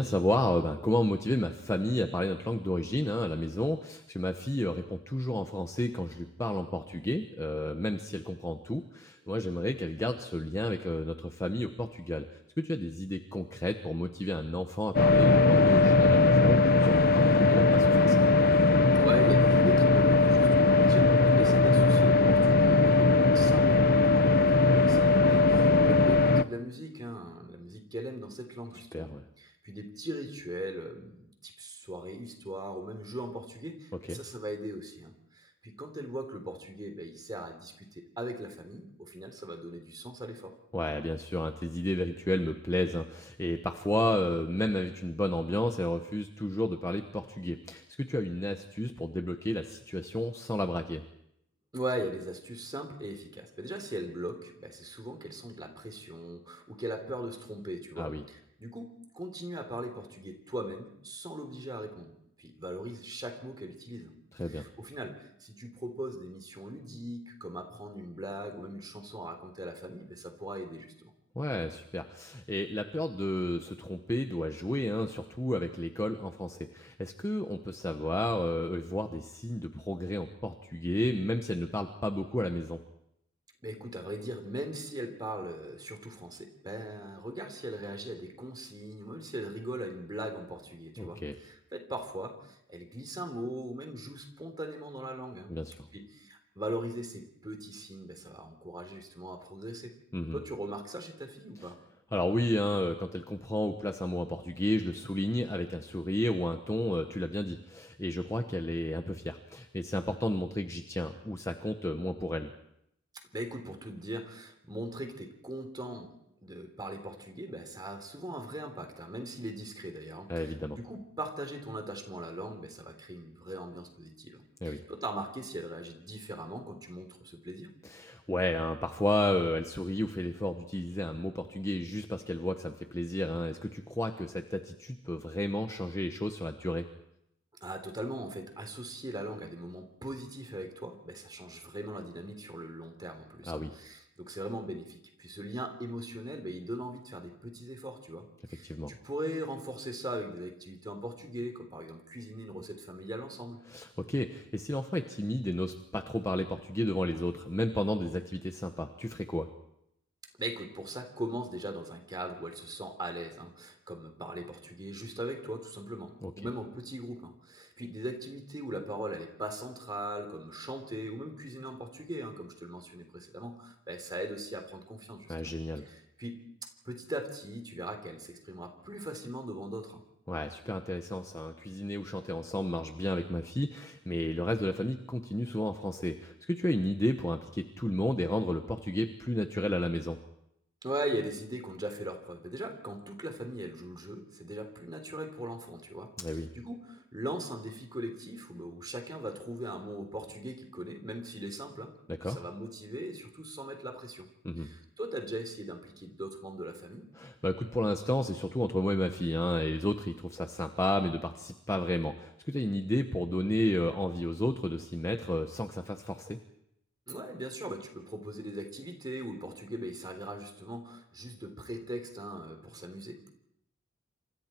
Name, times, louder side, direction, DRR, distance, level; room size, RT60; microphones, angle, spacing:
voice 1, 0.0-12.2 12.6-18.2 28.9-29.3 34.1-34.2 40.7-51.0 58.0-58.2 64.4-64.6 71.3-82.8 91.0-91.3 95.5-95.8 100.1-100.4 102.1-112.5 120.3-120.8 124.6-124.8 127.8-136.9 143.5-143.7 148.6-148.9 153.7-159.5 166.2-166.3 175.3-175.9 180.3-190.2 196.2-196.5 202.2-202.4 204.4-204.7 207.1-216.4, left 1 dB, 15° left, 5 dB, 1.1 m, -32 dB
sound 1, 14.9-26.4, left 3 dB, 50° left, 0.8 m, -20 dB
voice 2, 18.9-21.1 21.4-23.8 24.2-29.1 29.4-40.5 51.7-62.1 62.4-64.1 64.5-71.1 83.6-95.5 95.9-99.9 100.3-101.8 113.3-116.1 116.4-127.7 137.6-153.6 160.4-180.0 190.8-201.9 202.2-204.3 204.6-207.1 217.1-223.3, right 1 dB, 20° right, 6 dB, 3.6 m, -40 dB
28.5 x 26.0 x 4.6 m, 0.75 s
head